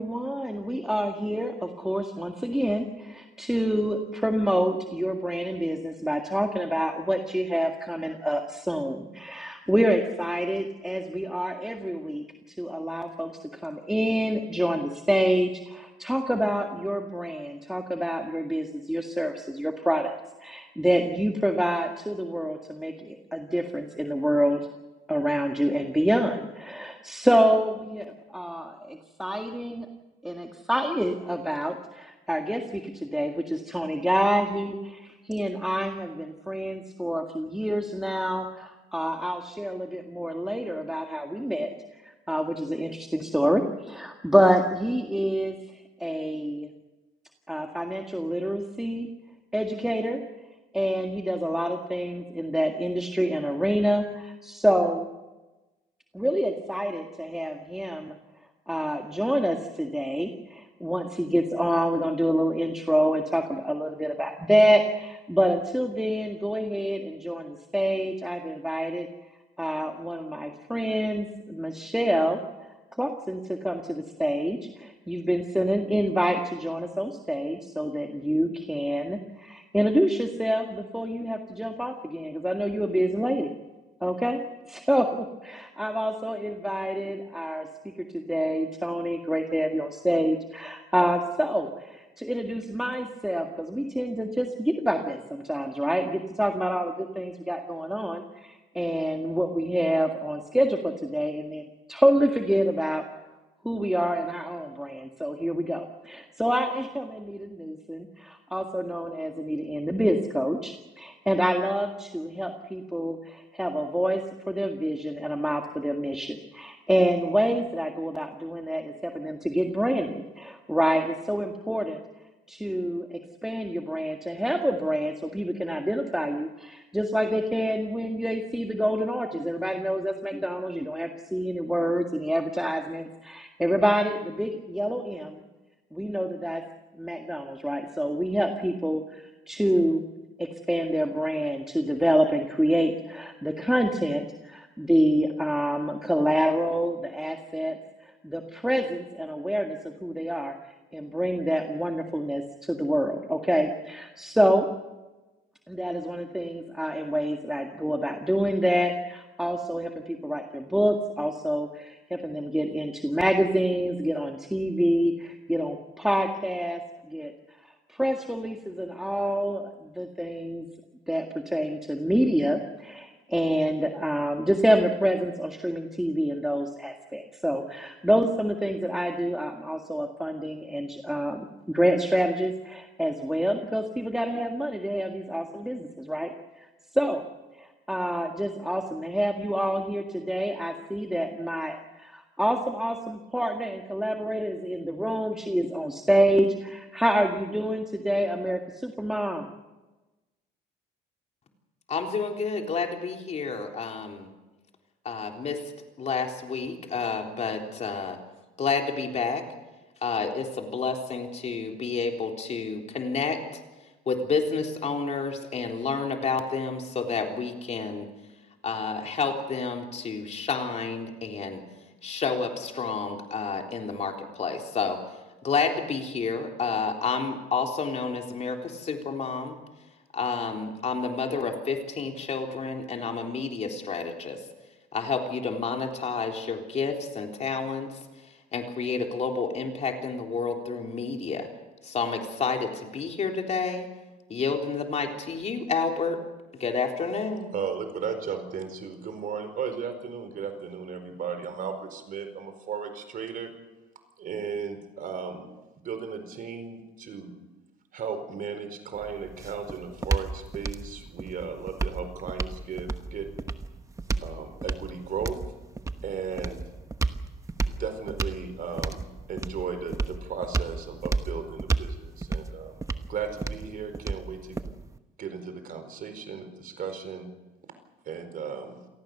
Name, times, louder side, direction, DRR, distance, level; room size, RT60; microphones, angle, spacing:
voice 1, 0.0-12.2 12.6-24.6 25.1-29.9 30.2-41.7 42.0-45.6 46.0-46.7 47.5-49.1 49.5-50.2 50.7-55.1 56.1-58.2 58.7-69.1 69.6-72.4 73.0-83.5 84.0-84.4 84.7-87.7 88.1-101.6 101.9-103.0 103.6-122.0 122.5-135.4 135.9-136.6 137.0-140.0 140.4-150.5 150.9-154.7 155.7-167.3 167.9-170.7 171.1-186.7 186.9-187.2 187.6-199.5, equal, ahead, 3 dB, 1.9 m, -27 dB
voice 2, 201.9-204.3 205.0-205.6 206.0-208.2 208.6-209.4 210.0-213.4 214.1-218.1 218.6-221.6 222.0-225.0 225.4-229.6 230.1-234.4 234.9-237.9 238.5-241.5 241.8-243.9 244.3-246.2 246.6-247.5, left 5 dB, 40° left, 3 dB, 3.8 m, -30 dB
voice 3, 247.5-253.5 254.2-255.5 255.8-257.3 257.9-263.3 264.2-265.4 266.0-266.6 267.6-272.8 273.1-274.6 275.2-277.3 278.0-278.8, right 6 dB, 55° right, 8 dB, 4.6 m, -35 dB
sound 1, 258.9-275.0, right 3 dB, 20° right, 1.1 m, -33 dB
27.5 x 18.5 x 6.8 m, 1.1 s
cardioid pair, 110°, 17 cm